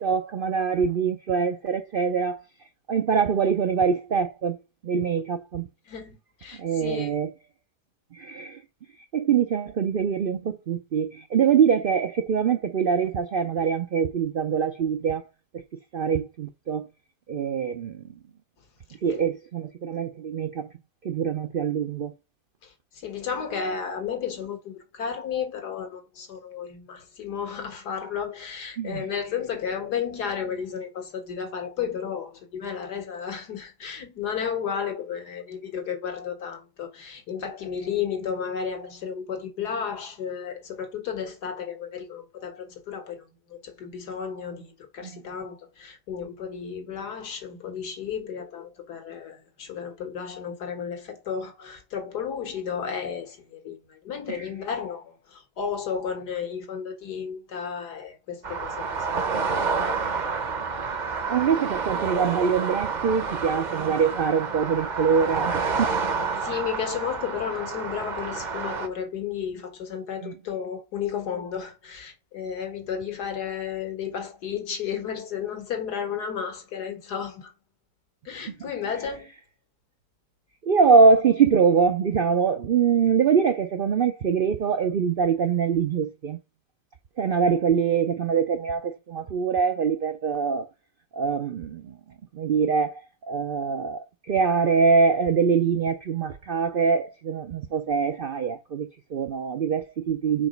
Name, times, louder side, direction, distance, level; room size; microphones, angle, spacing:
voice 1, 0.0-2.4 2.9-4.6 4.8-5.6 6.6-7.3 8.1-8.6 9.1-15.2 15.9-16.9 17.3-18.0 19.0-20.7 21.0-22.1 28.8-29.0 45.0-45.2 54.3-54.5 61.3-65.9 70.2-70.3 78.5-78.6 80.6-86.4 87.2-90.7 91.1-92.0 92.3-100.5, right 6 dB, 75° right, 0.4 m, -23 dB
voice 2, 5.9-7.2 19.1-19.3 22.6-58.8 59.2-59.3 66.4-77.5 78.3-79.3, left 7 dB, 85° left, 2.0 m, -33 dB
sound 1, 58.4-68.9, right 4 dB, 40° right, 0.7 m, -29 dB
5.1 x 4.0 x 5.1 m
omnidirectional pair, 1.7 m